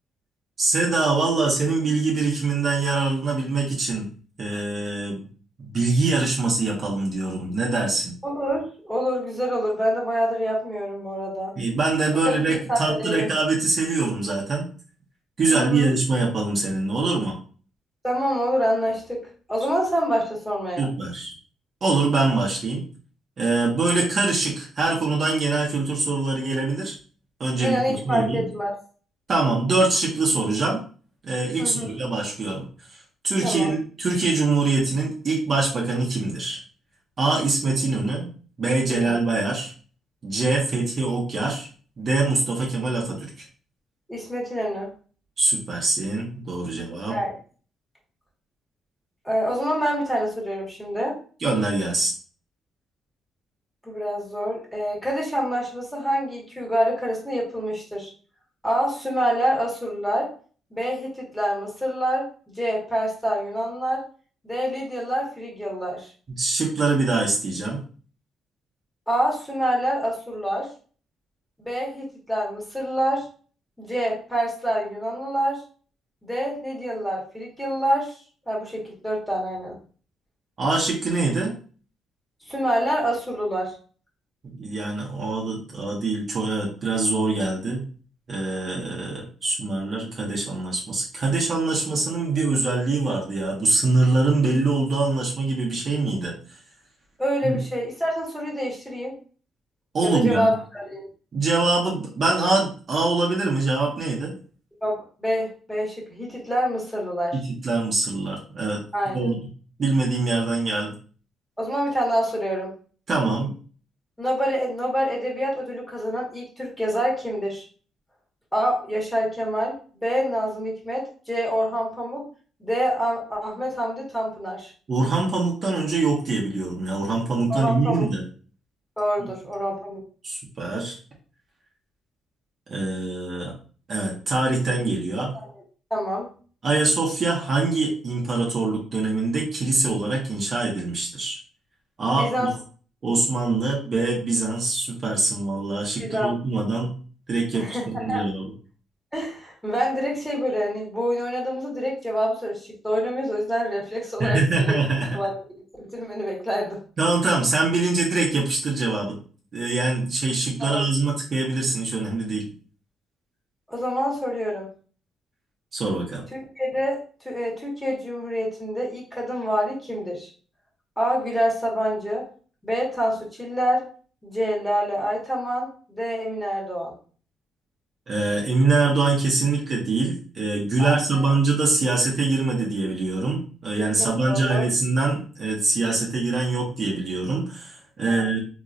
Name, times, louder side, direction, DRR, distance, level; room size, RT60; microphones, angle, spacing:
voice 1, 0.6-4.1 4.4-5.3 5.6-8.1 11.6-14.7 15.4-17.3 20.8-21.3 21.8-22.8 23.4-27.0 27.4-28.4 29.3-30.8 31.2-32.6 33.2-36.6 37.2-38.3 38.6-39.7 40.2-41.7 42.0-43.4 45.4-47.2 51.4-52.1 66.4-67.8 80.6-81.5 84.6-87.9 88.3-96.3 97.4-97.6 99.9-100.5 101.3-104.3 107.3-109.5 109.8-110.9 113.1-113.5 124.9-128.2 129.2-129.3 130.2-131.0 132.7-133.5 133.9-135.3 136.6-141.4 142.0-142.5 143.0-146.9 147.3-148.5 154.2-155.2 157.0-159.2 159.5-162.5 165.7-166.2 178.1-188.4, right 3 dB, 45° right, -3 dB, 1.2 m, -24 dB
voice 2, 8.2-11.5 12.7-13.3 15.5-15.9 18.0-19.2 19.5-20.9 27.6-28.7 31.6-31.9 33.4-33.7 38.9-39.1 44.1-44.9 47.1-47.4 49.2-51.2 53.8-58.1 58.6-60.3 60.7-62.3 62.5-64.0 64.4-66.1 69.1-70.7 71.6-73.3 73.8-75.6 76.2-78.2 78.5-79.7 82.5-83.7 97.2-99.2 100.1-101.0 104.8-107.3 108.9-109.4 111.6-112.7 114.2-117.6 118.5-122.3 122.6-124.7 127.5-128.0 129.0-130.0 135.2-135.4 135.9-136.3 142.2-142.5 146.0-146.3 147.5-148.2 149.1-154.8 155.1-155.3 155.8-156.8 160.6-160.9 163.7-164.7 166.3-167.0 167.2-170.3 171.0-172.3 172.6-173.9 174.2-176.9 180.8-181.3 184.0-184.6 188.1-188.3, equal, 5° left, -3 dB, 1.7 m, -26 dB
3.6 x 3.0 x 2.6 m, 0.41 s
cardioid pair, 90°, 0 cm